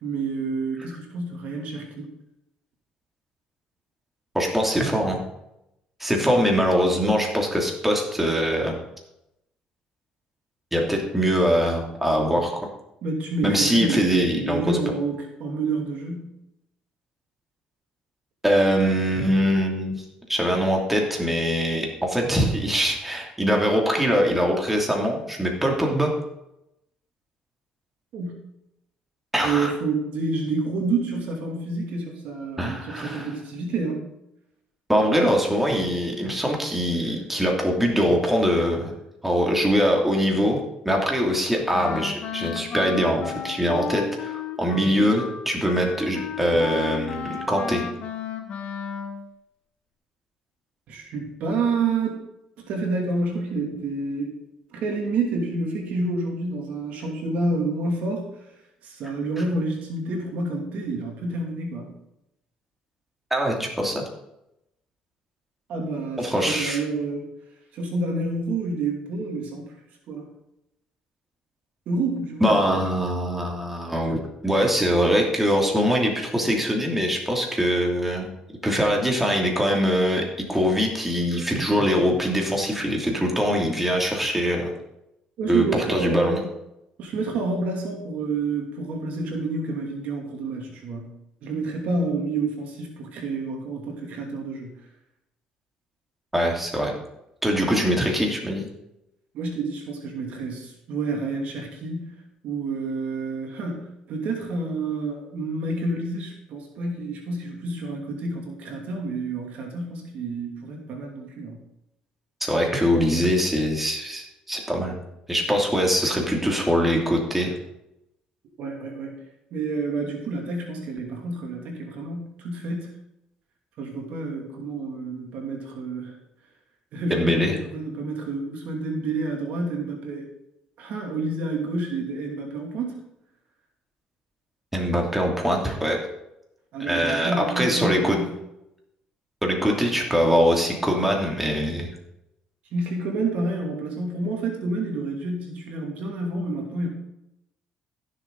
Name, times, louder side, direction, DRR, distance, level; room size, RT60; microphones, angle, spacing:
voice 1, 0.0-2.1 13.0-16.3 28.1-28.4 29.4-34.1 44.8-45.2 50.9-52.2 52.6-54.4 54.7-58.3 58.8-61.9 65.7-67.3 67.7-69.7 70.1-70.3 71.9-72.8 85.4-86.5 87.0-91.1 91.4-94.7 99.3-102.2 102.4-111.6 118.6-119.2 119.5-122.9 123.8-126.2 126.9-130.3 130.8-133.0 136.7-138.3 142.7-146.9, right 3 dB, 70° right, 1 dB, 2.7 m, -29 dB
voice 2, 4.3-5.2 6.0-8.7 10.7-12.5 13.4-14.8 18.4-20.0 20.3-26.1 29.3-29.7 32.6-33.3 34.9-38.9 39.2-40.6 40.8-47.8 63.3-64.0 66.2-66.8 72.4-78.3 78.6-84.7 85.5-86.4 96.3-96.9 97.4-98.7 112.4-114.9 115.3-117.5 127.1-127.5 134.7-136.0 136.8-138.2 139.4-141.9, equal, 5° right, 0 dB, 2.9 m, -23 dB
Wind instrument woodwind instrument, 41.7-49.3, left 6 dB, 55° left, 1.4 m, -33 dB
15.5 x 7.0 x 4.1 m, 0.84 s
cardioid pair, 95°, 3 cm